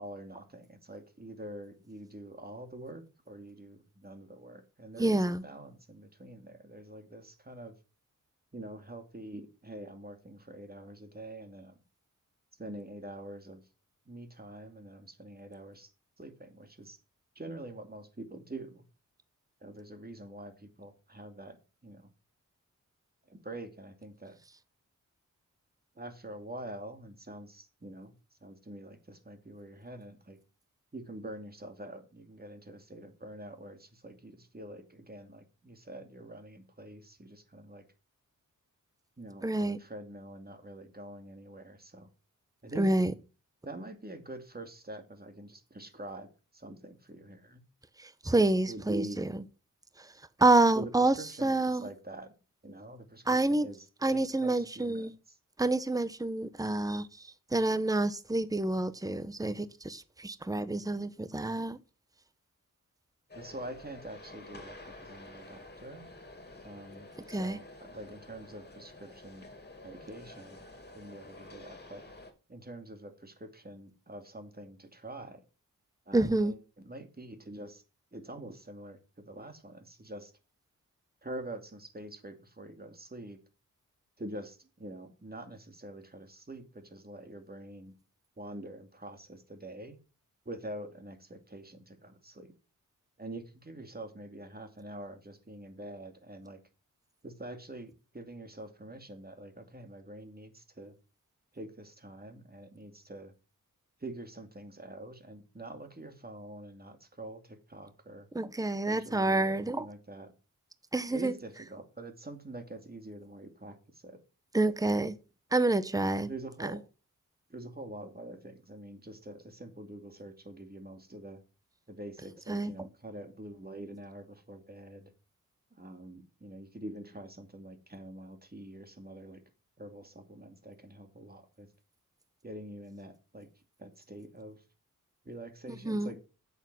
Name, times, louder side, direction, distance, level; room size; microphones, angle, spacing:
voice 1, 0.0-7.7 8.5-11.8 12.6-13.6 14.1-15.9 16.2-17.0 17.3-18.8 19.6-21.6 21.8-22.1 23.2-24.4 26.0-30.4 30.9-37.8 39.2-42.1 42.6-42.9 43.6-47.6 48.7-49.2 50.8-52.4 52.6-53.8 54.1-55.4 63.3-66.1 66.6-69.5 69.8-70.6 70.9-72.0 72.5-75.4 76.1-77.8 78.1-80.3 81.2-83.4 84.2-87.9 88.4-90.0 90.4-92.5 93.2-96.6 97.2-100.9 101.5-103.3 104.0-108.3 108.8-110.3 111.1-114.2 116.3-116.8 117.5-121.4 121.9-125.1 125.7-129.4 129.8-131.7 132.4-133.5 133.8-134.6 135.2-136.2, right 1 dB, 30° right, 2.5 m, -45 dB
voice 2, 5.0-5.4 39.4-39.8 42.8-43.1 48.0-49.4 50.0-51.1 51.4-51.9 53.3-53.7 54.0-55.1 55.6-61.8 67.3-67.6 76.1-76.5 108.3-109.9 110.9-111.3 114.5-115.2 115.5-116.3 116.6-116.7 122.5-122.9 135.8-136.1, right 2 dB, 10° right, 0.9 m, -28 dB
sound 1, 63.3-72.3, left 2 dB, 30° left, 3.0 m, -50 dB
8.0 x 7.0 x 6.1 m
cardioid pair, 50°, 33 cm